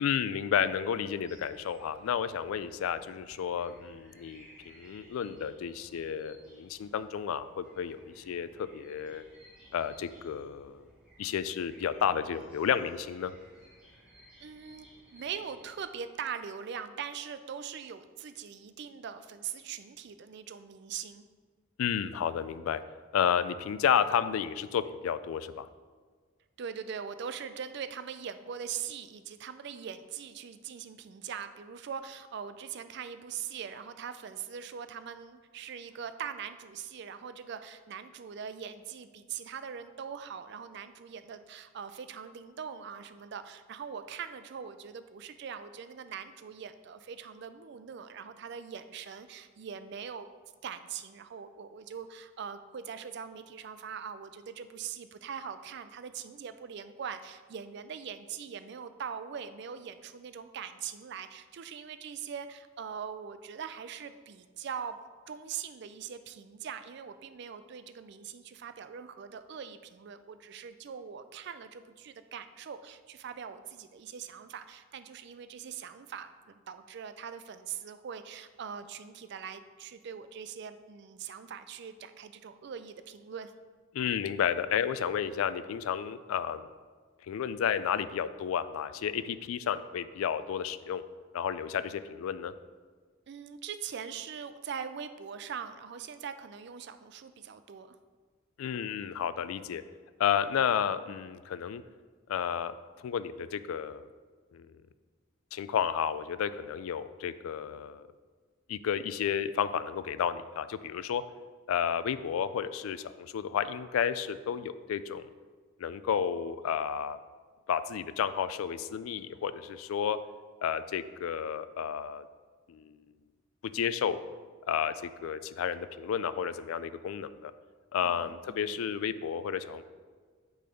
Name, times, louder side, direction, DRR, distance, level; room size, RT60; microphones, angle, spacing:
voice 1, 0.0-9.2 9.7-10.8 11.2-13.3 21.8-22.8 23.1-25.7 83.9-86.7 87.3-91.0 91.3-92.5 98.6-99.8 100.2-101.8 102.3-102.7 103.0-104.1 104.5-104.8 105.5-108.1 108.7-111.2 111.7-115.3 115.8-117.2 117.7-120.2 120.6-122.3 122.7-123.0 123.6-124.2 124.7-127.5 127.9-129.8, left 8 dB, 80° left, 13 dB, 0.3 m, -31 dB
sound 1, 0.7-15.8, equal, 5° right, 1.5 m, -59 dB
voice 2, 14.4-14.9 15.1-21.2 26.6-50.3 50.6-65.0 65.3-83.5 93.3-98.0 128.0-128.8, right 7 dB, 55° right, 11 dB, 0.3 m, -42 dB
6.6 x 4.0 x 5.0 m, 1.5 s
head